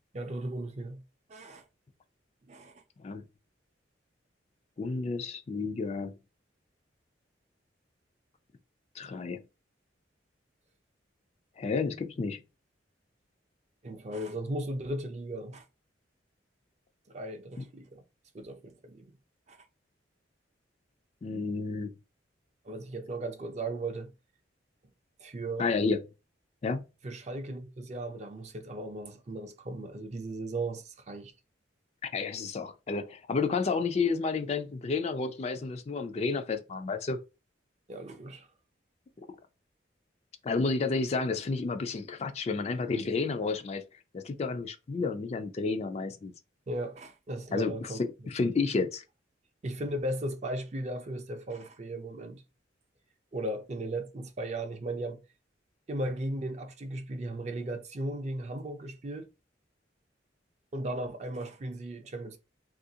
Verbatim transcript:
Ja, dritte Bundesliga. Ja. Bundesliga drei. Hä? Das gibt's nicht. Auf jeden Fall. Sonst musst du dritte Liga. Drei, dritte Liga. Das wird es auf jeden Fall geben. Hm. Aber was ich jetzt noch ganz kurz sagen wollte, für, ah, ja, hier. Ja? Für Schalke nächstes Jahr, da muss jetzt aber auch mal was anderes kommen. Also diese Saison, es reicht. Ja, es ist auch. Also, aber du kannst auch nicht jedes Mal den, den Trainer rausschmeißen und es nur am Trainer festmachen, weißt du? Ja, logisch. Also muss ich tatsächlich sagen, das finde ich immer ein bisschen Quatsch, wenn man einfach den Trainer rausschmeißt. Das liegt doch an den Spielern und nicht an den Trainer meistens. Ja, das ist also finde ich jetzt. Ich finde, bestes Beispiel dafür ist der VfB im Moment. Oder in den letzten zwei Jahren. Ich meine, die haben immer gegen den Abstieg gespielt, die haben Relegation gegen Hamburg gespielt und dann auf einmal spielen sie Champions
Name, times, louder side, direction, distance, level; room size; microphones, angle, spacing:
voice 1, 0.1-1.0 1.3-1.6 2.5-2.8 13.8-15.7 17.1-18.0 18.3-19.1 19.5-19.7 22.6-24.1 25.2-25.7 27.0-31.3 37.9-38.5 46.7-48.0 49.6-52.4 53.3-55.2 55.9-59.3 60.7-62.4, right 1 dB, 35° right, 0.4 m, -36 dB
voice 2, 4.8-6.1 9.0-9.4 11.6-12.4 21.2-21.9 25.6-26.0 26.6-26.8 32.1-37.2 40.4-43.8 44.1-46.3 47.5-47.9 48.3-49.0, left 4 dB, 35° left, 0.3 m, -31 dB
3.2 x 2.4 x 2.7 m
head